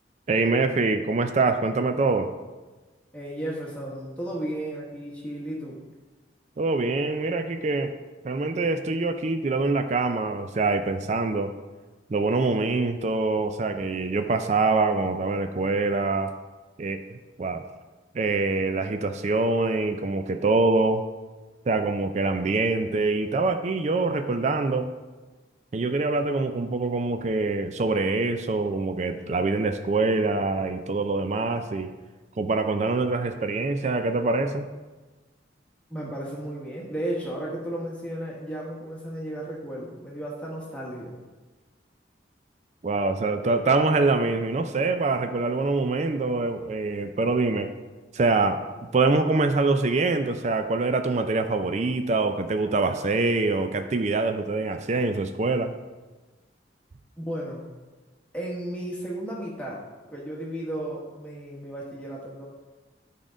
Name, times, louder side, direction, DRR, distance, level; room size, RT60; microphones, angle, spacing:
voice 1, 0.3-2.3 6.6-7.9 8.2-11.5 12.1-16.3 16.8-17.0 17.4-17.6 18.1-21.0 21.7-24.9 25.7-31.9 32.4-34.7 42.8-47.7 48.1-48.6 48.9-55.7, right 3 dB, 40° right, 7 dB, 0.4 m, -24 dB
voice 2, 3.1-5.8 35.9-41.2 57.2-57.6 58.3-59.8 60.1-62.5, right 1 dB, 5° left, -4 dB, 1.2 m, -34 dB
10.5 x 3.7 x 5.0 m, 1.3 s
head